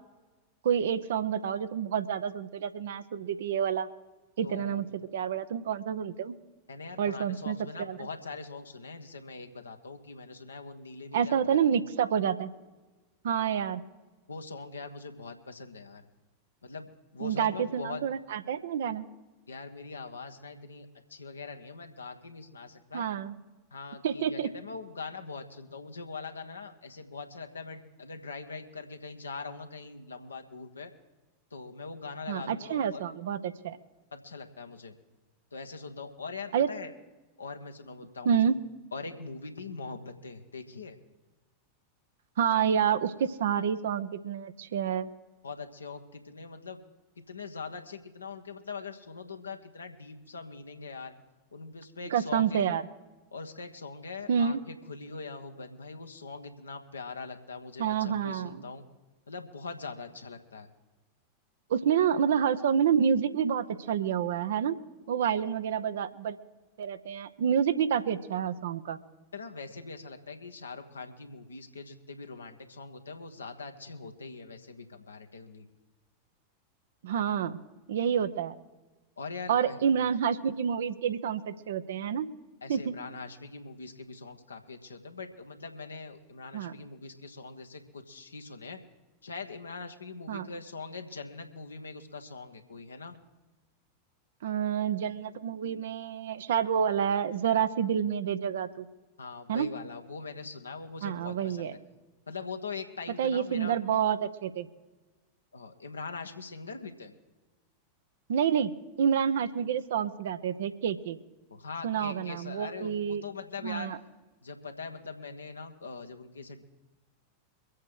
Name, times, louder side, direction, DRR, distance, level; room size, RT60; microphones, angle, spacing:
voice 1, 0.6-3.9 4.4-4.9 5.1-6.3 7.0-8.1 11.1-12.5 13.2-13.8 17.2-19.1 22.9-23.3 24.0-24.5 32.3-33.8 36.5-36.7 38.2-38.6 42.4-45.1 52.0-52.8 54.3-54.6 57.8-58.6 61.7-64.8 65.1-66.4 66.8-69.0 77.0-77.6 77.9-78.5 79.5-82.3 82.7-82.9 86.5-86.7 90.3-90.5 94.4-98.9 99.5-99.7 101.0-101.7 103.2-104.7 108.3-108.7 109.0-111.2 111.8-113.2 113.6-114.0, right 8 dB, 60° right, 11 dB, 0.8 m, -28 dB
voice 2, 4.4-4.9 6.7-11.6 14.3-16.1 16.6-18.0 19.5-23.0 23.7-30.9 31.5-33.0 34.1-34.9 35.5-36.9 37.4-38.4 38.9-41.0 45.4-46.8 47.3-51.1 51.5-52.7 53.3-58.8 59.3-60.7 69.3-75.7 79.2-79.8 82.6-88.8 89.2-93.2 99.2-101.8 102.3-103.8 105.5-107.1 111.5-113.9 114.4-116.6, left 4 dB, 75° left, 5 dB, 1.4 m, -42 dB
24.0 x 8.2 x 4.8 m, 1.2 s
figure-of-eight pair, 90°, 0 cm